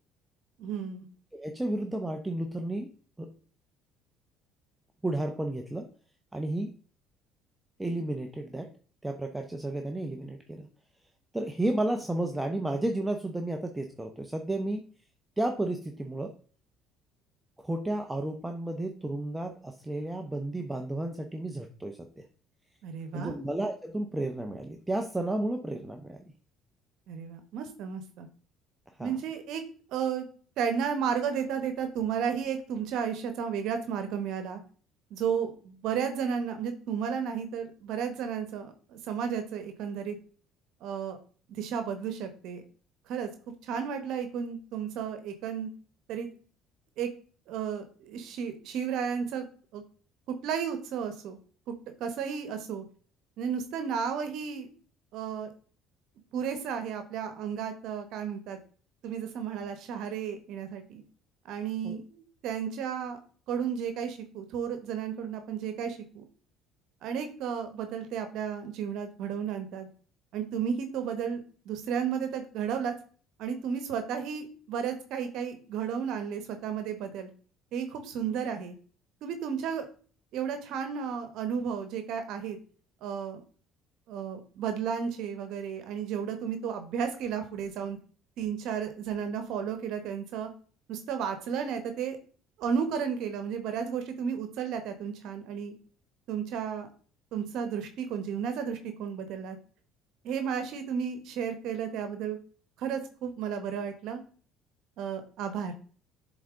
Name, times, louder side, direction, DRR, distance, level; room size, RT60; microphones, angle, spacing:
voice 1, 0.6-1.0 22.8-23.4 27.1-28.3 29.0-29.6 29.9-30.3 30.6-34.6 35.1-40.2 40.8-41.2 41.6-42.6 43.1-43.3 43.6-45.7 46.1-46.3 47.0-47.1 47.5-49.4 49.7-49.8 50.4-51.4 51.9-52.8 53.4-54.7 55.1-55.5 56.3-58.6 59.0-61.0 61.4-63.2 63.5-66.2 67.0-69.9 70.3-72.9 73.4-77.3 77.7-78.7 79.2-79.9 80.3-82.6 83.0-83.4 84.1-88.0 88.4-90.5 90.9-92.2 92.6-95.7 96.3-96.9 97.3-99.6 100.2-102.4 102.8-104.2 105.0-105.7, right 7 dB, 70° right, 8 dB, 1.0 m, -33 dB
voice 2, 1.3-2.9 3.2-3.3 5.0-5.9 6.3-6.7 7.8-8.7 9.0-10.7 11.3-14.9 15.4-16.3 17.6-22.3 23.1-26.3 29.0-29.2 61.8-62.0, right 1 dB, 10° right, 4 dB, 0.8 m, -32 dB
7.4 x 3.9 x 3.6 m, 0.42 s
supercardioid pair, 70°, 0 cm